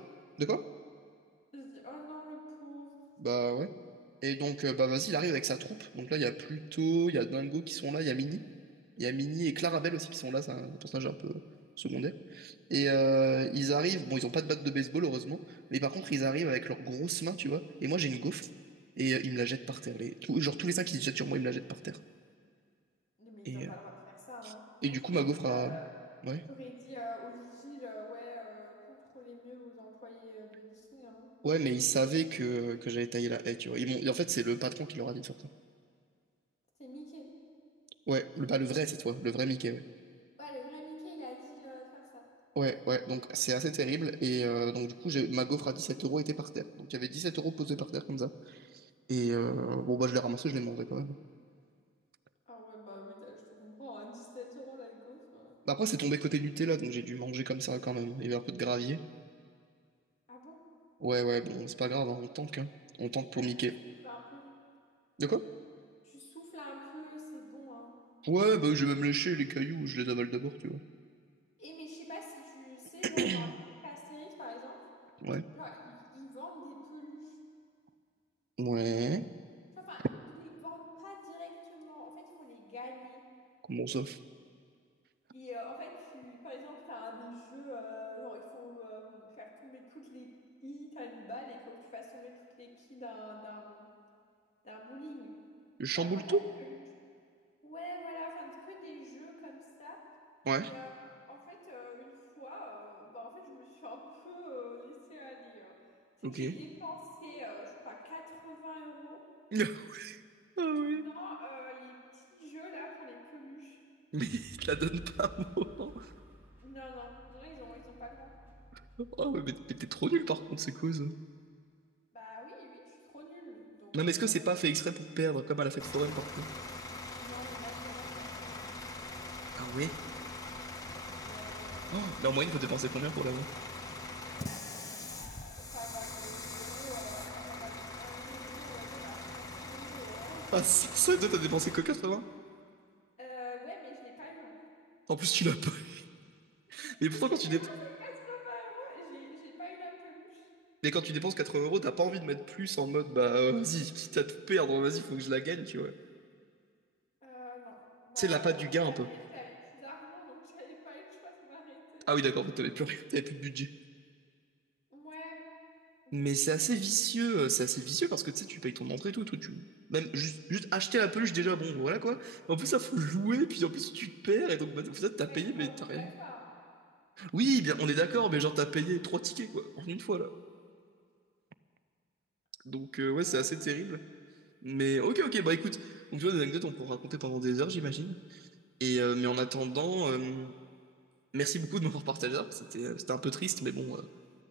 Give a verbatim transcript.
De quoi? J'ai dit, oh non, le pauvre. Bah ouais. Et donc, euh, bah vas-y, il arrive avec sa troupe. Donc là, il y a Pluto, il y a Dingo qui sont là, il y a Minnie. Il y a Minnie et Clarabelle aussi qui sont là, c'est un personnage un peu secondaire. Et euh, ils arrivent, bon, ils ont pas de batte de baseball, heureusement. Mais par contre, ils arrivent avec leurs grosses mains, tu vois. Et moi, j'ai une gaufre. Et euh, ils me la jettent par terre. Les... Tout- genre, tous les cinq qui se jettent sur moi, ils me la jettent par terre. Non, mais ils ont Et, euh, pas le droit de faire ça, hein. et du coup, ma gaufre a. Euh, Ouais. T'aurais dit euh, au vigile, euh, ouais, euh, contrôlez mieux vos employés euh, de ici, hein. Ouais, mais ils savaient que, que j'avais taillé la haie, tu vois. Ils m'ont- et en fait, c'est le patron qui leur a dit de faire ça. C'est Mickey. Ouais, le, pas le vrai cette fois, le vrai Mickey, ouais. Ouais, le vrai Mickey, il a dit euh, de faire ça. Ouais, ouais, donc c'est assez terrible. Et euh, donc du coup, j'ai- ma gaufre à dix-sept euros était par terre. Donc il y avait dix-sept euros posés par terre comme ça. Et euh, bon, bah je l'ai ramassé, je l'ai mangé quand même. Ah ouais, bah oui, t'as- je te comprends, hein, dix-sept euros la gaufre. euh. Bah, après, c'est tombé côté Nutella, donc j'ai dû manger comme ça quand même. Il y avait un peu de gravier. Ah bon? Ouais, ouais, bon, c'est pas grave, hein, on tente, hein. On tente pour Ouais, tu Mickey. souffles un peu. De quoi? Tu souffles un peu, c'est bon, hein. Ouais, bah je vais me lécher les cailloux, je les avale d'abord, tu vois. Et mais je sais pas si tu sais, genre dans le parc Astérix par exemple, Ouais. genre ils, ils vendent des peluches. Ouais. Enfin, ils les vendent pas directement. En fait, il faut les gagner. Comment ça? Et euh, en fait, tu, par exemple, tu as des jeux, euh, genre il faut euh, faire tomber toutes les quilles, tu as une balle et il faut que tu fasses tomber toutes les quilles d'un d'un d'un bowling. Je Et chamboule après, tu tout? as une peluche. Ouais, voilà, enfin, que des jeux comme ça. Ouais. Et euh, en fait, euh, une fois, euh, bah, en fait, je me suis un peu euh, laissée aller. euh. Tu sais, Ok. j'ai dépensé, euh, je crois, quatre-vingts euros Ah oui. dans euh, les petits jeux là pour les peluches. Mais il te la donne pas, moi. Non, non, non, ils ont, ils ont pas le droit. Ah ouais, mais mais t'es trop nul par contre, c'est quoi ça? Bah oui, oui, je suis trop nulle. Non, mais Donc, est-ce que c'est pas euh, fait exprès pour perdre, comme à la fête foraine parfois? non, il y en a, c'est vraiment fait exprès. Ah ouais? Ouais, ouais, Mais en ouais. moyenne, il faut dépenser combien pour l'avoir? Ça va de zéro à, ça va de un euro, euh, même à cinq euros. Ah, ça, ça, toi, t'as dépensé que quatre-vingts? Euh, ouais, mais je l'ai pas eu, hein. En plus, tu l'as pas eu. Mais pourtant, quand tu J'ai dépenses. dépensé quatre-vingts euros et j'ai j'ai pas eu la peluche. Mais quand tu dépenses quatre-vingts euros, t'as pas envie de mettre plus en mode, bah, euh, vas-y, quitte à tout perdre, vas-y, faut que je la gagne, tu vois. Euh, non. C'est la patte Bah, du en gain un fait, peu. après, j'avais plus d'argent, donc j'avais pas eu le choix de m'arrêter. Ah oui, d'accord, en fait, t'avais plus rien, t'avais plus de budget. Ouais, Mais c'est assez vicieux, euh, c'est assez vicieux parce que tu sais, tu payes ton entrée et tout, tout, tu... Même juste, juste acheter la peluche, déjà, bon, voilà quoi. En plus, ça faut jouer, puis en plus, tu perds, et donc, bah, peut-être t'as ouais, payé, c'est mais pas t'as rien. obligatoire, hein. Oui, bien, on est d'accord, mais genre, t'as payé trois tickets, quoi, en une fois, là. Donc, euh, ouais, c'est assez Ouais. terrible. Mais, ok, ok, bah écoute, donc tu vois, des anecdotes, on peut raconter pendant des heures, j'imagine. Et, euh, mais en attendant, euh, merci beaucoup de m'avoir partagé ça, c'était, euh, c'était un peu triste, mais bon, euh,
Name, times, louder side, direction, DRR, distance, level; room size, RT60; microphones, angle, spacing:
voice 1, 1.5-3.0 23.2-25.9 26.5-31.3 36.8-37.3 40.4-42.2 52.5-55.5 60.3-60.6 63.4-63.5 64.0-64.5 66.0-68.0 71.6-73.5 73.8-74.8 75.5-77.4 79.8-83.2 85.3-90.3 90.6-93.9 94.6-95.4 95.9-96.8 97.6-100.0 100.5-105.8 106.2-109.2 110.9-113.8 116.6-118.3 122.1-124.4 127.2-128.7 131.2-132.0 135.1-140.7 143.2-144.6 146.9-150.5 157.2-157.8 158.1-162.1 164.9-165.4 166.1-166.7 175.3-176.5 183.2-183.7, left 1 dB, 40° left, -1 dB, 2.4 m, -46 dB
voice 2, 3.2-3.7 4.2-8.4 9.0-11.4 11.8-15.4 15.7-18.5 19.0-22.0 23.4-23.7 24.8-25.8 26.2-26.4 31.4-35.3 38.1-39.8 42.6-48.6 49.1-51.2 55.7-59.0 61.0-62.7 63.0-63.7 65.2-65.4 68.2-70.8 73.2-73.5 75.2-75.4 78.6-79.2 83.7-84.2 95.8-96.4 100.4-100.7 106.2-106.6 109.5-110.2 110.6-111.1 114.1-116.1 118.7-118.8 119.2-121.1 123.9-126.5 129.6-129.9 131.9-133.5 140.5-142.2 145.1-146.0 146.7-147.6 150.8-155.9 158.2-159.1 162.1-163.7 166.1-169.6 169.9-176.1 177.2-180.3 182.6-184.0 184.6-188.4 188.8-190.5 191.3-194.1, right 4 dB, 55° right, 15 dB, 0.5 m, -32 dB
sound 1, 114.2-120.4, equal, 10° right, 1.8 m, -53 dB
Bus / Idling, 125.8-141.8, left 2 dB, 20° left, 0.8 m, -42 dB
13.5 x 12.0 x 8.2 m, 2.2 s
head